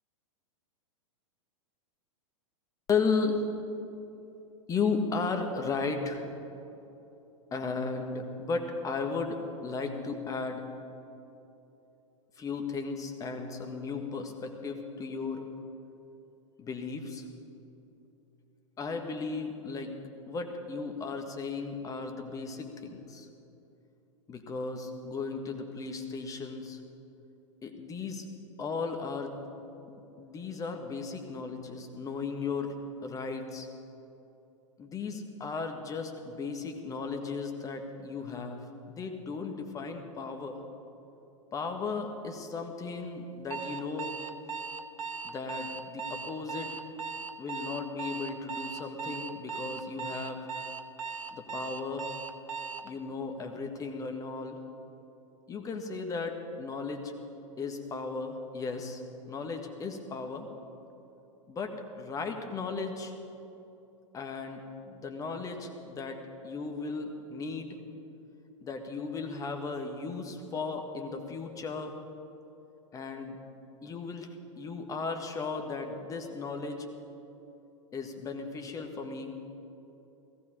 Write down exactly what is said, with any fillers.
Well, you are right, and but I would like to add few things and some new perspective to your beliefs. I believe like what you are saying are the basic things because going to the police stations, i- these all are these are basic knowledges. Knowing your rights, these are just basic knowledges that you have. They don't define power. Power is something that you know that the opposite will not be able to do something because you have the power, you know everything and all. You can say that knowledge is power. Yes, knowledge is power, but right knowledge and the knowledge that you will need, that you will have a use for in the future, and you will you are sure that this knowledge is beneficial for me,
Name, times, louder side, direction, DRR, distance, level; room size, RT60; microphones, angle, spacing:
voice 1, 2.9-3.4 4.7-6.2 7.5-10.7 12.4-15.5 16.6-17.2 18.8-19.9 20.3-23.3 24.3-26.8 27.6-28.2 28.6-29.3 29.9-32.8 33.0-33.7 34.8-40.6 41.5-44.1 45.2-46.7 47.4-50.5 51.3-52.1 52.8-54.6 55.5-57.1 57.6-59.0 59.3-60.5 61.5-63.1 64.1-67.8 68.6-71.9 72.9-73.4 73.8-74.3 74.6-76.9 77.9-79.4, left 4 dB, 20° left, 5 dB, 1.6 m, -35 dB
Alarm, 43.5-52.9, right 6 dB, 80° right, 0.9 m, -38 dB
17.5 x 15.0 x 5.1 m, 2.9 s
figure-of-eight pair, 100°, 17 cm